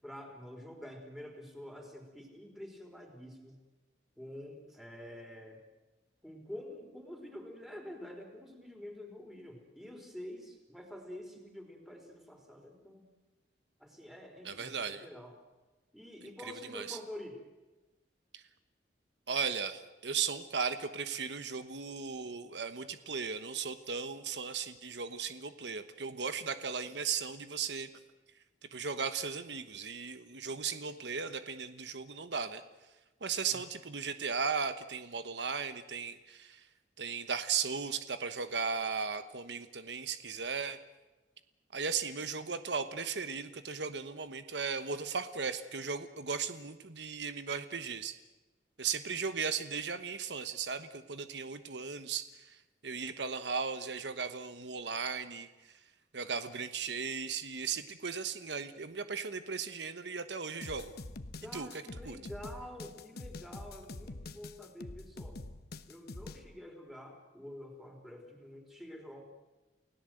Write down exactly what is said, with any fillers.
para jogar em primeira pessoa, assim, eu fiquei impressionadíssimo com, é, com como, como os videogames, é verdade, é como os videogames evoluíram. E o seis vai fazer esse videogame parecer no passado, então, assim, é, é, é verdade. Legal. E, e qual é o seu favorito? Olha, eu sou um cara que eu prefiro o jogo é, multiplayer, eu não sou tão fã assim de jogo single player, porque eu gosto daquela imersão de você tipo, jogar com seus amigos, e o jogo single player, dependendo do jogo, não dá, né? Uma exceção tipo do G T A, que tem um modo online, tem, tem Dark Souls, que dá pra jogar com amigo também, se quiser. Aí assim, meu jogo atual preferido que eu tô jogando no momento é World of Warcraft, porque eu, jogo, eu gosto muito de MMORPGs. Eu sempre joguei assim desde a minha infância, sabe? Que quando eu tinha oito anos, eu ia pra Lan House, aí jogava um online, jogava Grand Chase, esse tipo de coisa assim. Aí eu me apaixonei por esse gênero e até hoje eu jogo. E tu, o que é que tu curte? Legal, que legal, é muito bom saber, pessoal. Eu não cheguei a jogar o World of Warcraft, eu cheguei a jogar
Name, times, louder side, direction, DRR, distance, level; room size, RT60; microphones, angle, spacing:
voice 1, 0.0-3.6 4.2-5.6 6.2-13.1 13.8-15.4 15.9-17.4 33.4-33.6 61.4-65.4 65.9-69.2, left 1 dB, ahead, 2 dB, 4.4 m, -47 dB
voice 2, 14.4-15.1 16.7-17.0 18.3-18.4 19.3-27.9 28.7-32.6 33.2-36.6 37.0-40.8 41.7-48.2 48.8-52.6 52.8-55.5 56.1-60.9 61.5-62.2, right 5 dB, 75° right, 11 dB, 1.2 m, -36 dB
sound 1, 60.6-66.4, left 2 dB, 60° left, 1.2 m, -46 dB
30.0 x 17.0 x 7.9 m, 1.1 s
head